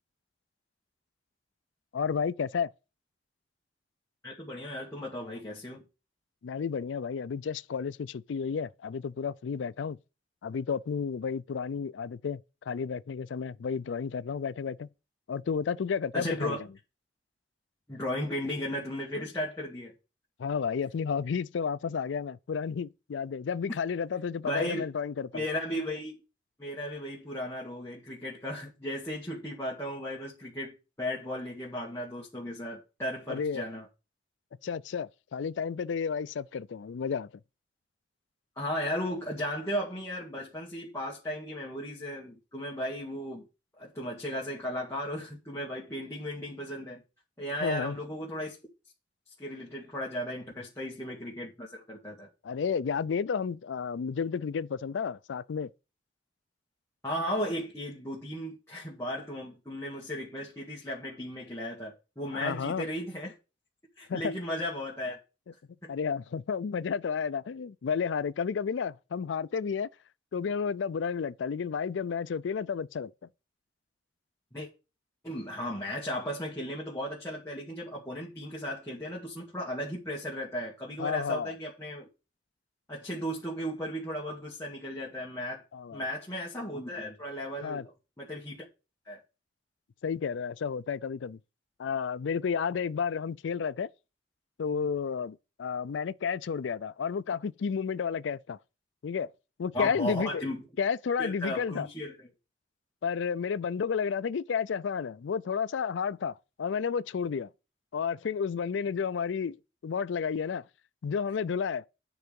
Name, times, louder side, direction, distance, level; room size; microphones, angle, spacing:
voice 1, 1.9-2.7 6.4-10.0 10.4-12.4 12.7-14.9 15.3-16.6 20.4-25.4 33.3-33.6 34.6-37.3 47.6-47.9 52.4-55.7 62.3-62.8 64.1-64.3 65.9-69.9 70.3-73.1 81.0-81.5 85.7-86.0 87.6-87.8 90.0-91.4 91.8-93.9 94.6-98.6 99.0-99.3 99.6-100.4 100.8-101.9 103.0-107.5 107.9-109.6 109.8-110.6 111.0-111.9, left 6 dB, 90° left, 0.4 m, -31 dB
voice 2, 4.2-5.8 16.1-16.6 17.9-19.9 24.5-24.8 25.3-26.2 26.6-33.9 38.6-43.5 43.8-47.0 47.4-48.6 49.4-52.3 57.0-63.3 64.0-65.2 74.5-74.7 75.2-82.1 82.9-85.6 85.9-88.7 89.1-89.2 99.7-100.7 101.2-102.3, equal, 15° left, 2.0 m, -35 dB
9.4 x 4.7 x 5.3 m
head